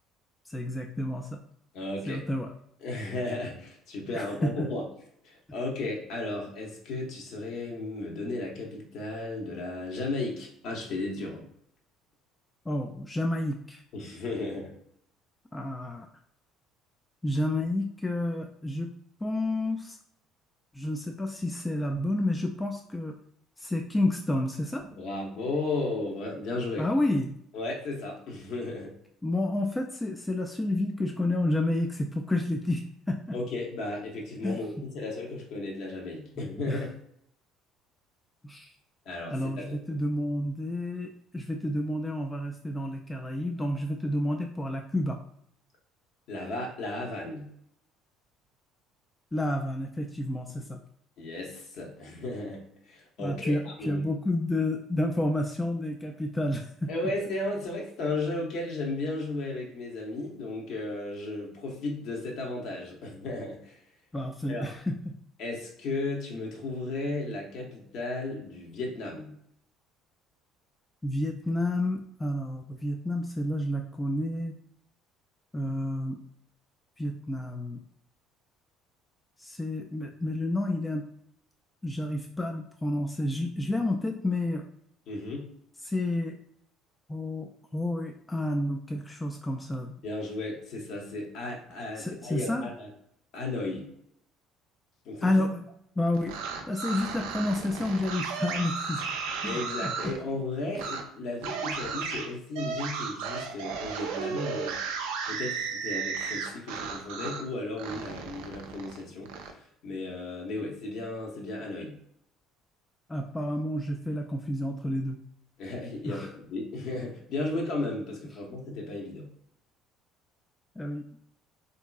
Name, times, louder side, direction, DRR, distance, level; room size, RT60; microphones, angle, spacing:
voice 1, 0.5-1.4 2.1-2.5 4.1-4.7 12.7-13.8 15.5-16.1 17.2-18.9 19.2-20.0 20.7-23.2 23.6-24.8 26.8-27.4 29.2-33.4 34.4-34.6 36.7-36.8 38.4-38.7 39.3-45.2 49.3-50.8 53.2-56.9 64.1-65.2 71.0-74.6 75.5-76.2 77.0-77.8 79.4-81.1 81.8-84.6 85.8-86.4 87.1-90.0 92.0-92.7 95.2-95.6 96.0-96.4 96.7-99.1 99.4-100.1 113.1-115.2 116.0-116.3 120.8-121.1, left 1 dB, 15° left, 3 dB, 0.4 m, -30 dB
voice 2, 1.7-2.3 2.8-4.8 5.2-11.5 13.9-14.7 24.8-26.9 27.5-28.9 33.3-36.9 39.0-39.8 46.3-47.5 51.2-54.1 56.9-63.8 64.5-64.7 65.4-69.4 85.1-85.5 90.0-92.9 93.3-93.9 95.0-95.3 99.4-104.8 105.3-109.3 109.5-112.0 115.6-119.3, left 2 dB, 60° left, -1 dB, 0.9 m, -34 dB
sound 1, 96.1-100.2 100.7-101.0 101.4-107.5 107.8-109.5, right 5 dB, 70° right, 0.4 m, -34 dB
3.7 x 2.6 x 2.3 m, 0.68 s
hypercardioid pair, 60°, 0 cm